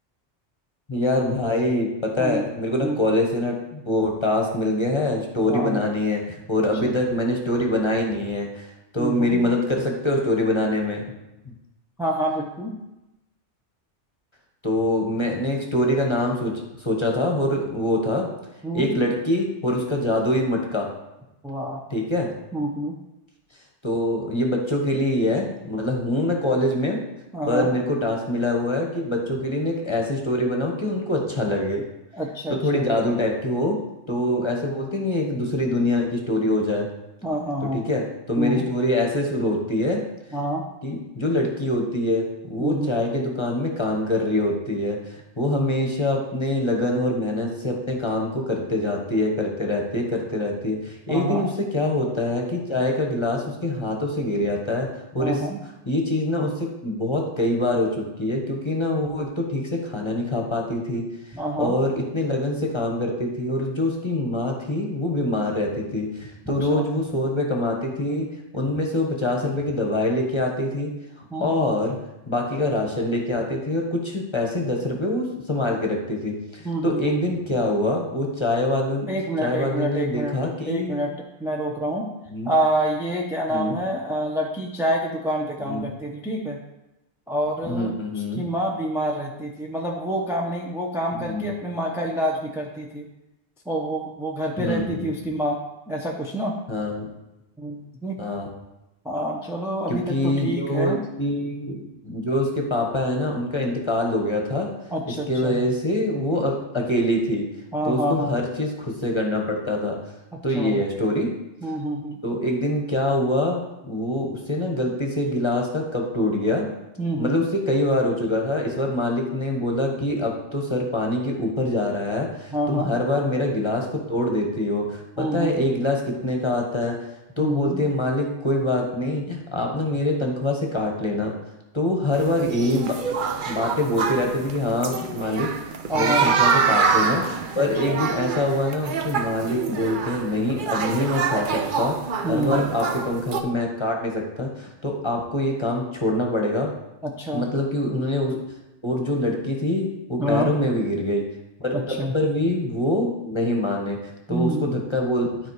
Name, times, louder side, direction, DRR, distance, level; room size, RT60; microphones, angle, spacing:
voice 1, 0.9-8.7 8.9-11.0 14.6-18.3 18.7-20.9 21.9-22.3 23.8-27.0 27.5-31.8 32.6-33.8 34.1-36.9 37.7-40.0 40.8-55.4 55.9-61.1 61.6-68.3 68.5-70.9 71.4-72.0 72.3-79.1 79.4-81.0 82.3-82.5 83.5-83.7 85.6-85.9 87.6-88.4 91.1-91.5 94.6-95.1 96.7-97.1 98.2-98.5 99.9-104.7 105.1-107.5 107.8-110.0 110.4-111.3 112.2-116.7 117.2-127.0 127.4-131.3 131.7-133.0 133.4-135.5 135.9-137.3 137.6-141.9 142.3-146.7 147.3-148.4 148.8-151.2 151.6-155.3, left 1 dB, 25° left, 1 dB, 1.3 m, -24 dB
voice 2, 5.5-5.8 6.8-6.9 9.0-9.4 12.0-12.8 18.6-19.1 21.4-21.8 22.5-23.0 27.3-27.7 32.1-32.9 37.2-37.8 38.4-38.7 40.3-40.6 42.6-42.9 51.1-51.5 55.2-55.6 61.3-61.8 66.5-66.9 71.3-71.8 76.6-77.2 79.1-80.4 80.7-81.1 81.4-82.1 82.4-86.6 87.3-87.9 88.3-93.1 93.7-96.6 97.6-98.2 99.0-101.0 104.9-105.7 107.7-108.4 110.3-110.8 111.6-112.2 117.0-117.4 122.5-122.9 125.2-125.5 127.4-127.8 135.9-136.4 137.5-138.0 142.2-142.7 147.0-147.5 150.2-150.5 151.7-152.1 154.3-154.6, right 1 dB, 5° right, -1 dB, 0.7 m, -27 dB
sound 1, 132.1-143.4, right 6 dB, 55° right, 0.7 m, -26 dB
12.5 x 4.1 x 4.8 m, 0.96 s
omnidirectional pair, 1.2 m